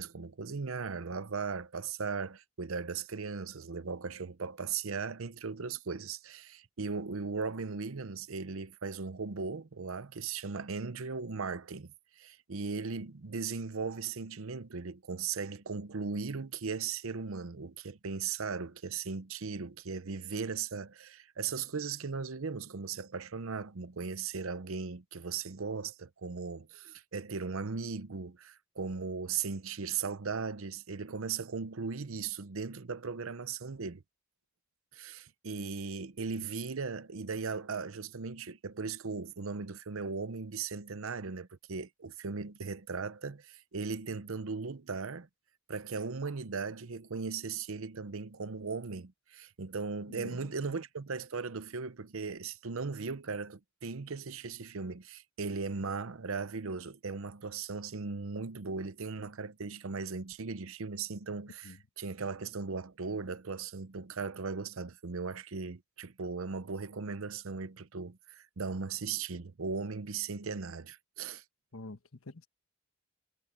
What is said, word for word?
como cozinhar, lavar, passar, cuidar das crianças, levar o cachorro para passear, entre outras coisas. E o, e o Robin Williams, ele faz um robô lá que se chama Andrew Martin. E ele desenvolve sentimento, ele consegue concluir o que é ser humano, o que é pensar, o que é sentir, o que é viver essa, essas coisas que nós vivemos, como se apaixonar, como conhecer alguém que você gosta, como é ter um amigo, como sentir saudades. Ele começa a concluir isso dentro da programação dele. E ele vira, e daí a- a- justamente é por isso que o, o nome do filme é O Homem Bicentenário, né? Porque o filme retrata ele tentando lutar para que a humanidade reconhecesse ele também como homem. Então, é muito, eu não vou te contar a história do filme, porque se tu não viu, cara, tu tem que assistir esse filme. Ele é maravilhoso, é uma atuação assim muito boa. Ele tem uma característica mais antiga de filme, assim, então Uhum. tinha aquela questão do ator, da atuação, então, cara, tu vai gostar do filme. Eu acho que, tipo, é uma boa recomendação aí pra tu dar uma assistida. O Homem Bicentenário. Oh, que interessante.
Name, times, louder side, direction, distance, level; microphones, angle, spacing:
voice 1, 0.0-34.0 34.9-45.3 45.7-71.4, right 5 dB, 70° right, 0.8 m, -38 dB
voice 2, 50.1-50.5 61.6-61.8 71.7-72.5, left 2 dB, 70° left, 1.2 m, -47 dB
head